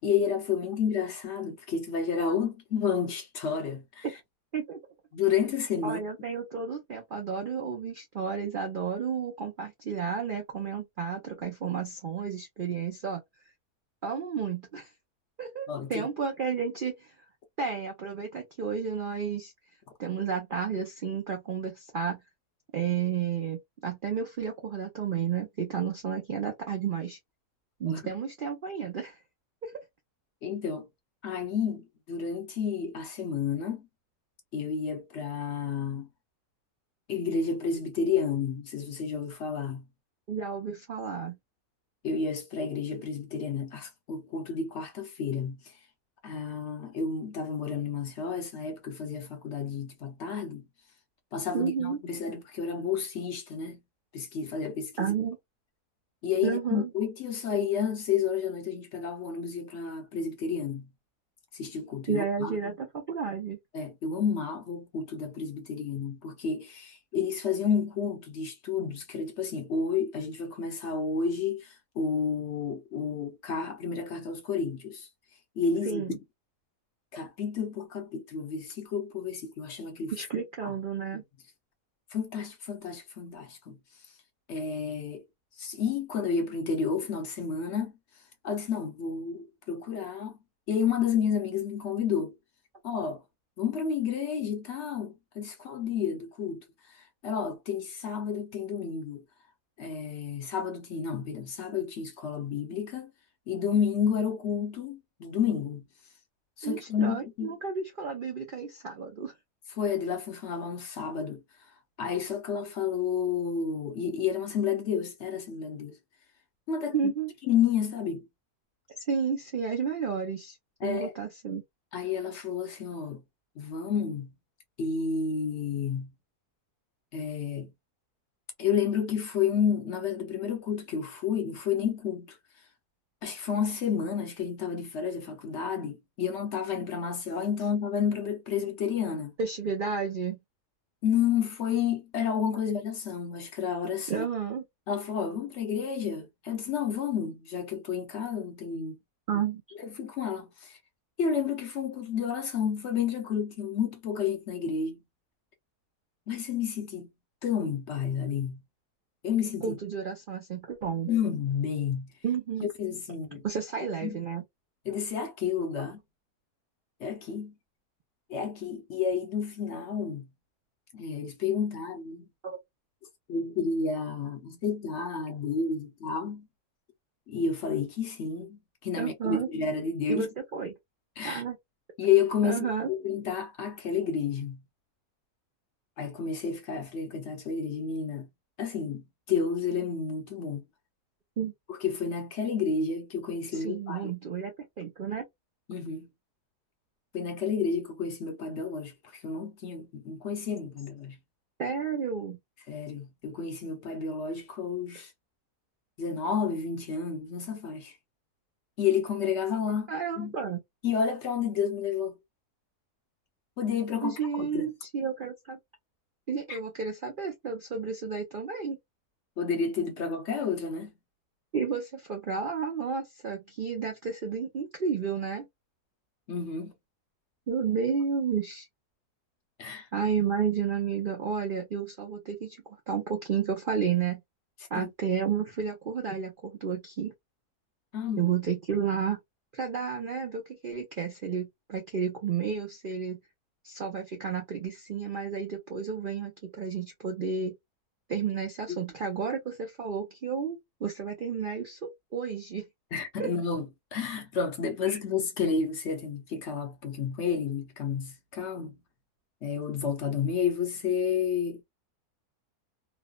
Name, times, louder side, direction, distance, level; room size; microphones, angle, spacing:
voice 1, 0.0-4.1 5.1-6.0 15.7-16.1 27.9-28.0 30.4-30.9 31.2-33.8 34.5-36.1 37.1-39.8 42.0-45.6 46.2-50.6 51.3-53.8 54.1-55.1 56.2-60.9 61.5-62.7 63.7-75.1 75.6-76.2 77.1-80.7 82.1-83.8 84.5-85.2 85.6-87.9 88.4-90.4 90.7-92.4 92.8-93.2 93.6-96.6 97.2-99.2 99.8-103.1 103.5-105.8 106.6-107.5 109.8-111.4 112.0-116.0 116.7-117.1 117.5-118.3 120.8-121.1 121.9-123.2 123.6-124.3 124.8-126.1 127.1-127.7 128.6-132.4 133.2-139.3 141.0-144.2 144.9-149.0 150.0-150.8 151.2-155.0 156.3-157.1 157.4-158.6 159.2-159.8 161.1-162.1 162.6-163.4 163.8-164.2 164.9-166.0 167.0-167.5 168.3-170.3 170.9-172.2 173.3-176.5 177.3-180.3 181.2-181.4 182.0-184.6 186.0-188.3 188.6-190.6 191.8-194.1 195.7-196.1 197.1-198.9 199.2-201.2 202.7-205.1 206.0-207.9 208.8-210.3 210.8-212.2 213.6-214.7 216.5-216.6 219.4-220.9 226.3-226.7 229.6-229.9 234.8-234.9 237.9-238.3 252.9-258.8 259.4-261.6, left 6 dB, 65° left, 0.7 m, -30 dB
voice 2, 5.8-13.2 14.0-14.9 15.4-17.1 17.6-19.5 20.0-22.2 22.7-27.2 27.8-29.2 29.6-29.8 40.3-41.4 51.5-52.0 55.0-55.4 56.4-56.9 62.1-63.6 75.8-76.2 80.1-81.2 106.6-109.3 116.9-117.3 119.1-120.6 120.8-121.6 139.4-140.4 144.1-144.6 149.3-149.6 159.6-161.1 162.2-162.7 163.4-164.4 172.4-172.6 179.0-179.5 180.1-180.7 181.2-181.6 182.4-182.9 191.4-191.5 193.5-195.2 201.6-202.4 209.9-210.6 214.0-215.6 216.3-218.8 221.5-225.4 227.5-228.7 229.9-234.2 234.7-237.1 238.2-239.2 239.5-243.2 243.6-247.6 248.1-252.6 253.2-253.3 254.9-255.0, right 7 dB, 80° right, 0.4 m, -31 dB
3.1 x 2.0 x 2.2 m
omnidirectional pair, 1.6 m